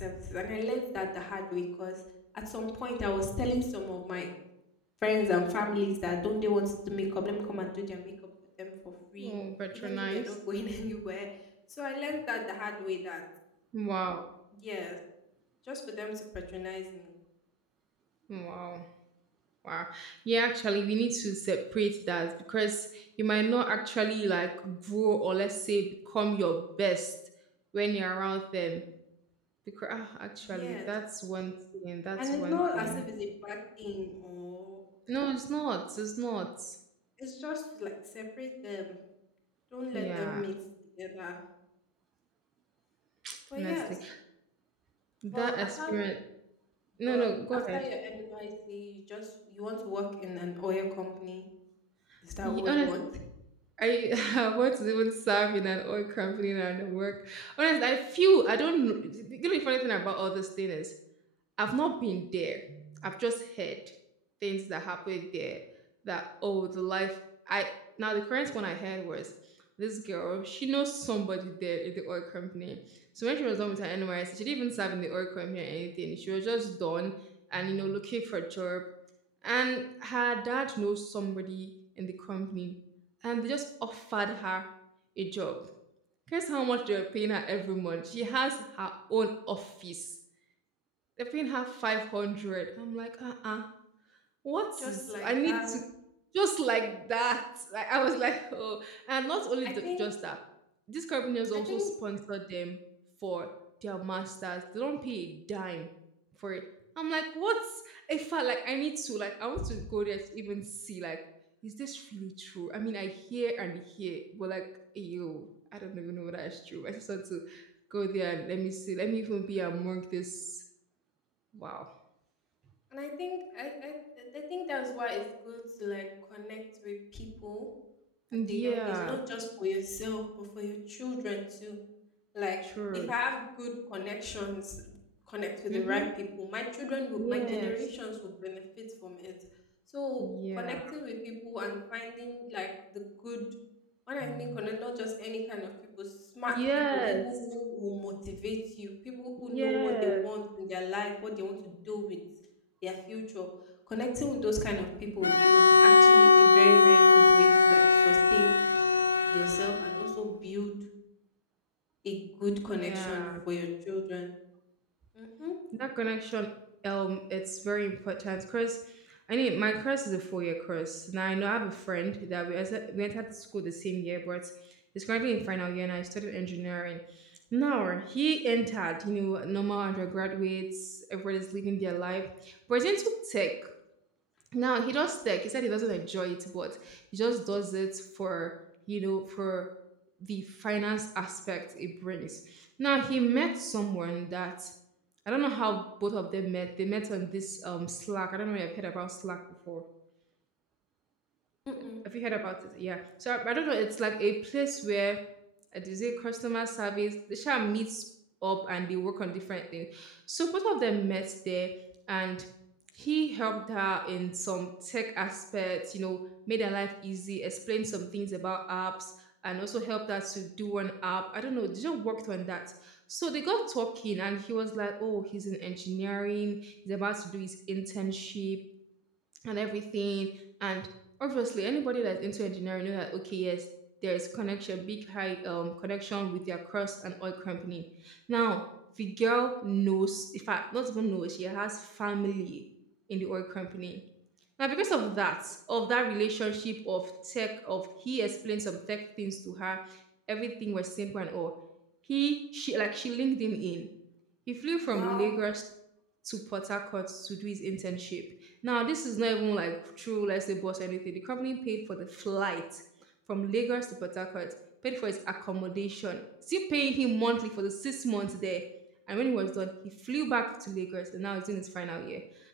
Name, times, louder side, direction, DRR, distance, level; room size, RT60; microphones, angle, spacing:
voice 1, 0.0-2.0 2.3-4.3 5.0-8.1 8.6-9.4 9.7-11.3 11.8-13.2 14.6-15.0 15.6-17.1 30.4-30.9 32.2-34.8 37.2-39.0 39.7-40.5 41.0-41.4 43.5-43.9 45.3-45.9 47.1-51.4 52.2-53.0 94.8-95.7 99.6-100.1 101.7-101.9 109.6-109.7 122.9-127.7 128.5-131.8 132.3-132.6 132.9-135.0 135.3-139.3 139.9-140.3 140.6-143.4 144.1-145.7 146.0-146.6 146.9-152.2 152.8-153.5 153.9-158.6 159.3-160.7 162.0-164.3 165.1-165.5 201.7-202.0 254.8-255.3, left 3 dB, 20° left, -1 dB, 2.6 m, -36 dB
voice 2, 9.2-10.3 13.7-14.2 18.3-18.8 19.6-27.1 27.7-28.8 29.8-33.0 35.1-36.8 39.9-40.4 43.2-44.2 45.2-46.2 47.0-47.8 52.1-52.2 52.4-52.9 53.8-60.9 61.6-63.8 64.4-65.6 66.0-67.2 67.5-67.7 68.0-69.3 69.8-77.1 77.5-78.8 79.4-81.7 82.0-82.7 83.2-84.7 85.2-85.6 86.3-90.2 91.2-93.7 94.4-95.8 96.3-100.4 100.9-102.8 103.2-103.5 103.8-105.9 106.4-106.6 107.0-111.2 111.6-114.6 114.9-120.6 121.5-121.9 128.3-129.2 132.6-133.1 135.7-136.1 137.2-137.7 140.2-140.9 144.2-144.6 146.6-147.2 149.5-150.2 162.7-163.4 165.8-166.5 166.8-183.7 184.5-188.5 188.9-189.7 190.3-194.7 195.3-199.4 199.7-199.8 202.1-205.2 205.7-208.0 208.4-211.7 212.1-212.5 212.9-216.2 216.5-219.1 219.4-228.6 229.4-230.9 231.2-233.7 234.0-238.6 239.0-242.6 243.1-244.0 244.6-250.0 250.3-251.5 252.1-253.9 254.5-255.6 256.2-262.8 263.3-264.5 264.8-266.2 266.5-268.6 269.1-272.5, right 5 dB, 25° right, 7 dB, 0.7 m, -33 dB
Bowed string instrument, 155.2-160.2, left 4 dB, 75° left, 0.5 m, -20 dB
18.0 x 7.0 x 2.8 m, 0.81 s
figure-of-eight pair, 90°, 0 cm